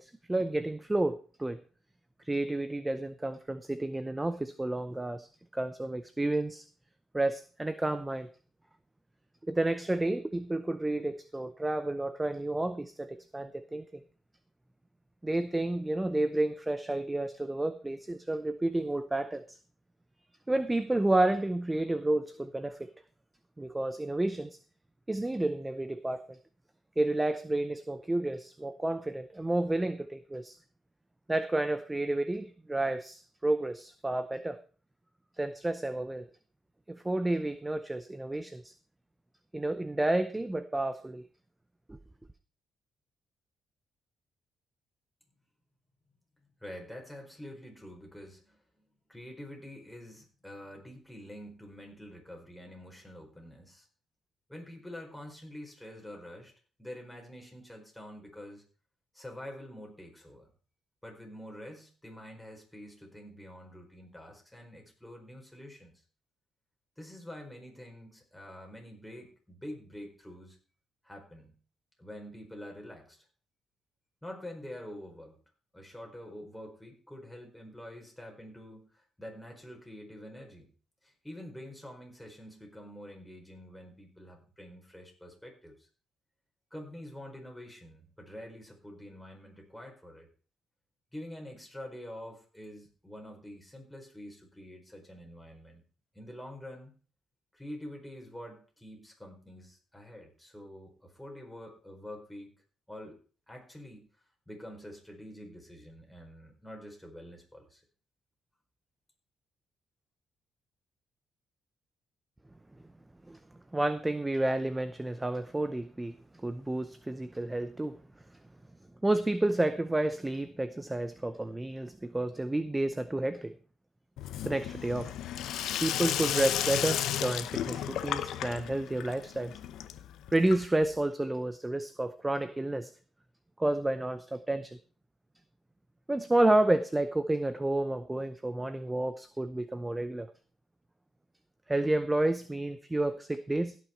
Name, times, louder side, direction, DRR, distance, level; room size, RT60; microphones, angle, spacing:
voice 1, 0.0-1.6 2.2-6.6 7.1-8.3 9.5-14.0 15.2-19.6 20.5-22.9 23.6-24.6 25.1-26.4 27.0-30.6 31.3-34.6 35.4-36.3 36.9-38.7 39.5-41.3 41.9-42.0 113.3-113.4 113.7-118.0 119.0-123.5 124.4-125.1 125.8-129.6 130.3-132.9 133.6-134.8 136.1-140.3 141.7-143.8, right 2 dB, 15° right, 12 dB, 0.7 m, -30 dB
voice 2, 46.6-53.9 54.5-56.5 56.8-58.6 59.1-60.5 61.0-65.9 67.0-70.6 71.0-71.5 72.0-73.3 74.2-75.4 75.7-80.7 81.0-85.9 86.7-90.3 91.1-95.8 96.1-96.9 97.5-102.5 102.9-103.2 103.5-104.1 104.5-107.8, left 1 dB, 5° left, 1 dB, 4.6 m, -46 dB
Sink (filling or washing), 124.2-131.0, left 11 dB, 80° left, 0.8 m, -34 dB
16.5 x 6.3 x 4.5 m, 0.39 s
cardioid pair, 90°, 0 cm